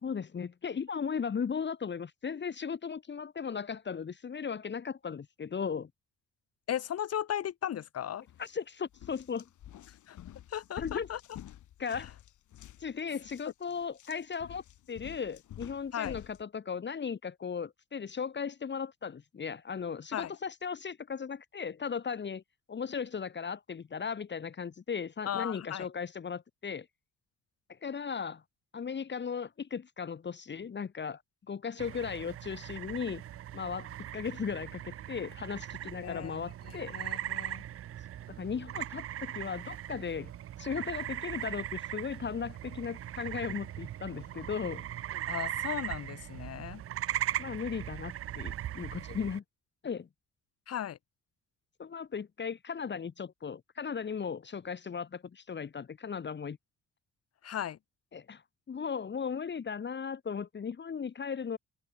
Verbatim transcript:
そうですね。け今思えば無謀だと思います。全然仕事も決まってもなかったので、住めるわけなかったんですけど、え、その状態で行ったんですか？そうそうそう。が、で仕事を、会社を持ってる日本人のはい。方とかを何人かこう、つてで紹介してもらってたんですね。あの、仕はい。事させてほしいとかじゃなくて、ただ単に面白い人だから会ってみたら、みたいな感じで、さ、何人かああ、はい。紹介してもらってて、だから、アメリカのいくつかの都市、なんかごカ所ぐらいを中心に回っ、いっかげつぐらいかけて話聞きながら回って、えだから日本を立つときはどっかで仕事ができるだろうってすごい短絡的な考えを持って行ったんですけど、ー、あ、そうなんですね。まあ無理だなっていうことになって、はい。その後一回カナダにちょっと、カナダにも紹介してもらったこと人がいたんで、カナダも行っはい。て、もう、もう無理だなと思って日本に帰るの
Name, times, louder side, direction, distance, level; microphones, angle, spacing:
voice 1, 0.0-5.9 8.4-9.5 10.8-11.1 11.8-12.1 12.8-22.4 22.7-26.9 27.7-28.4 28.7-31.2 31.5-33.2 33.5-37.0 38.3-40.3 40.6-44.8 47.4-49.4 49.8-50.1 51.8-56.6 58.1-58.4 58.7-61.6, left 6 dB, 35° left, 1.5 m, -37 dB
voice 2, 6.7-8.2 10.1-10.2 10.5-11.2 11.9-12.0 15.9-16.2 20.1-20.3 25.3-25.9 36.0-36.3 36.7-37.6 45.3-46.8 50.7-51.0 57.4-57.8, left 10 dB, 55° left, 1.2 m, -36 dB
sound 1, 8.3-8.5 8.9-16.4, left 12 dB, 75° left, 6.6 m, -50 dB
sound 2, 31.8-49.4, right 12 dB, 50° right, 0.5 m, -39 dB
cardioid pair, 90°, 30 cm